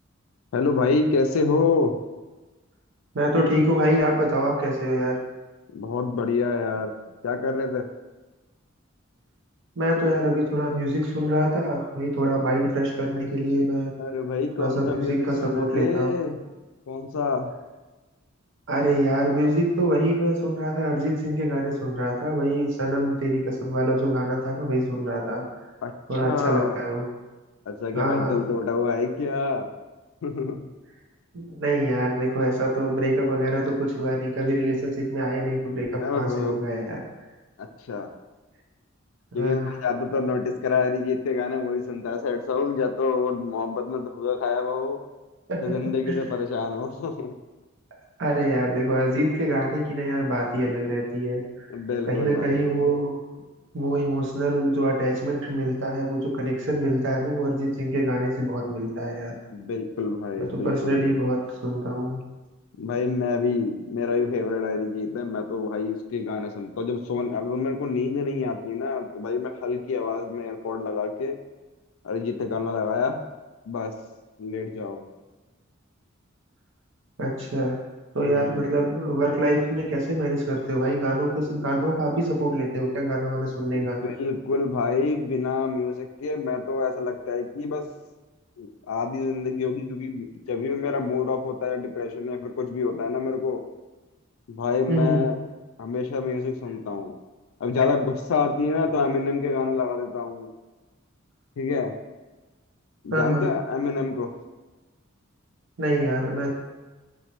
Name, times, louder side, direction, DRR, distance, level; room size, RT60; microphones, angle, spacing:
voice 1, 0.5-1.9 5.7-6.9 7.2-7.8 14.0-16.4 16.9-17.5 25.8-25.9 26.2-26.8 27.7-29.7 30.2-30.6 36.0-36.5 37.6-38.1 39.3-45.0 45.6-47.3 51.7-52.7 59.5-61.1 62.8-71.4 72.0-73.2 73.7-73.9 74.4-75.0 78.2-78.8 83.7-87.9 88.6-93.6 94.5-95.4 95.8-97.1 97.6-100.5 101.6-101.9 103.0-104.3, left 4 dB, 75° left, 6 dB, 0.4 m, -27 dB
voice 2, 3.1-5.2 9.8-13.9 14.6-16.2 18.7-25.4 26.1-27.0 27.9-28.4 31.3-37.0 39.3-39.7 45.5-45.8 46.1-46.2 48.2-51.4 52.1-53.2 53.7-59.3 60.4-62.2 77.2-77.8 78.1-84.0 94.9-95.2 103.1-103.5 105.8-106.5, right 1 dB, 60° right, -1 dB, 0.8 m, -25 dB
3.8 x 3.0 x 2.9 m, 1.2 s
head